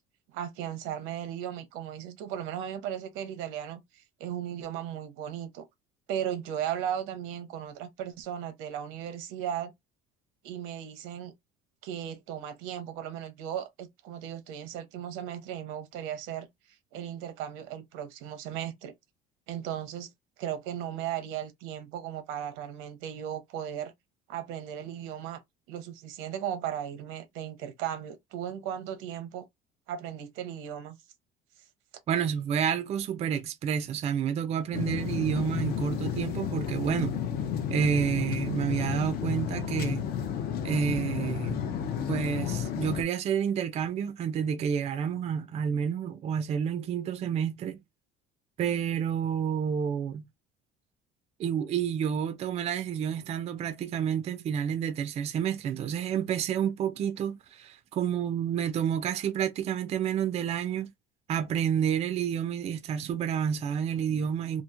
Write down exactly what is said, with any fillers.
afianzarme del idioma. Y como dices tú, por lo menos a mí me parece que el italiano es un idioma muy bonito. Pero yo he hablado también con otras personas de la universidad y me dicen que toma tiempo, por lo menos yo, eh, como te digo, estoy en séptimo semestre y a mí me gustaría hacer el intercambio el próximo semestre. Entonces, creo que no me daría el tiempo como para realmente yo poder aprender el idioma lo suficiente como para irme de intercambio. ¿Tú en cuánto tiempo aprendiste el idioma? Bueno, eso fue algo súper express. O sea, a mí me tocó aprender el idioma en corto tiempo porque, bueno, eh, me había dado cuenta que, eh, pues, yo quería hacer el intercambio antes de que llegáramos a, al menos o hacerlo en quinto semestre, pero y, y yo tomé la decisión estando prácticamente en finales de tercer semestre. Entonces empecé un poquito, como me tomó casi prácticamente menos del año aprender el idioma y estar súper avanzada en el idioma. Y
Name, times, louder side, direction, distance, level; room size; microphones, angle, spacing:
voice 1, 0.3-5.6 6.1-9.7 10.4-11.3 11.8-16.5 16.9-18.9 19.5-20.1 20.4-23.9 24.3-25.4 25.7-29.4 29.9-31.0, right 10 dB, 85° right, 0.8 m, -36 dB
voice 2, 32.1-37.2 37.7-40.0 40.6-41.7 42.1-47.8 48.6-50.3 51.4-60.9 61.3-64.6, right 8 dB, 30° right, 0.4 m, -29 dB
sound 1, 34.7-43.0, left 8 dB, 50° left, 0.5 m, -32 dB
2.9 x 2.4 x 2.3 m
cardioid pair, 155°, 20 cm